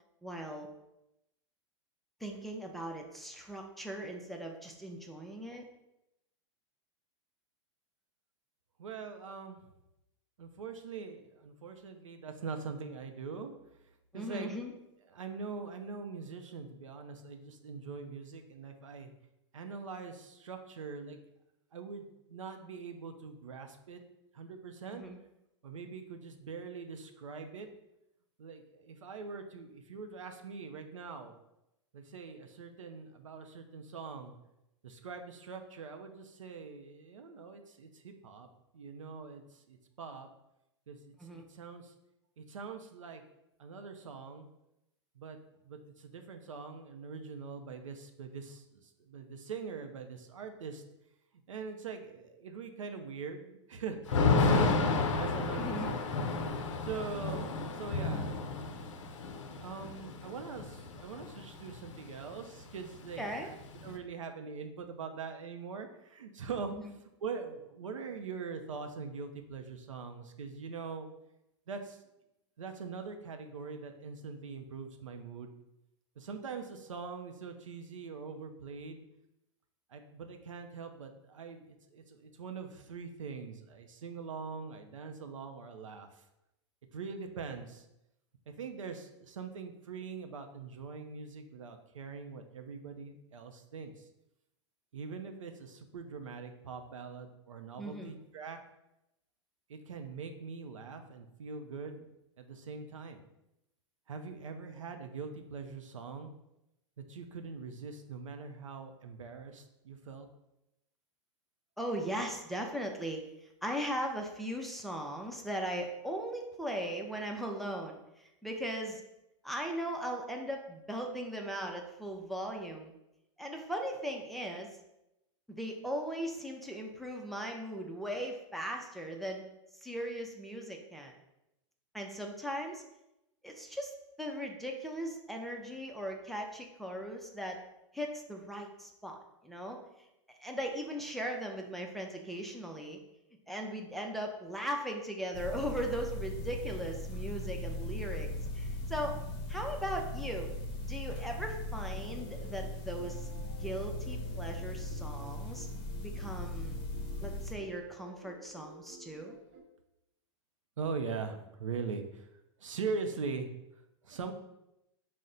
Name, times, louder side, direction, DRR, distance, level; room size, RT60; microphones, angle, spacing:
voice 1, 0.2-0.7 2.2-5.7 14.1-14.7 24.9-25.2 41.2-41.5 55.6-55.9 63.2-63.5 66.7-66.9 97.8-98.1 111.8-113.3 113.6-119.0 119.4-122.9 123.4-124.8 125.5-129.4 129.8-131.1 131.9-132.8 133.4-137.6 137.9-139.2 139.4-139.8 140.4-143.0 143.5-148.3 148.5-149.2 149.5-150.5 150.8-153.3 153.6-155.7 156.0-156.8 157.2-159.4, equal, ahead, 1 dB, 0.4 m, -38 dB
voice 2, 8.8-9.6 10.4-13.5 14.1-14.5 15.1-19.1 19.5-21.2 21.7-24.0 24.3-25.0 25.6-27.7 28.4-31.3 31.9-34.3 34.8-38.5 38.7-40.3 40.9-41.9 42.4-43.2 43.6-44.5 45.2-45.4 45.6-50.8 51.5-54.7 55.1-56.2 56.8-58.4 59.2-59.3 59.6-63.6 63.8-66.9 67.2-71.1 71.7-72.0 72.6-75.5 76.2-79.1 79.9-86.2 86.9-87.9 88.5-94.1 94.9-98.6 99.7-102.1 102.4-103.2 104.1-106.3 107.0-110.3 160.8-162.3 162.6-163.5 164.0-164.3, right 5 dB, 90° right, 6 dB, 0.4 m, -42 dB
Thunder / Rain, 54.1-61.9 62.2-62.3 62.6-63.9, left 3 dB, 75° left, 0.5 m, -31 dB
sound 1, 145.3-157.5, left 1 dB, 35° left, 0.7 m, -38 dB
sound 2, 151.9-159.6, right 1 dB, 50° right, 0.9 m, -53 dB
4.1 x 2.1 x 3.7 m, 0.88 s
hypercardioid pair, 110°, 16 cm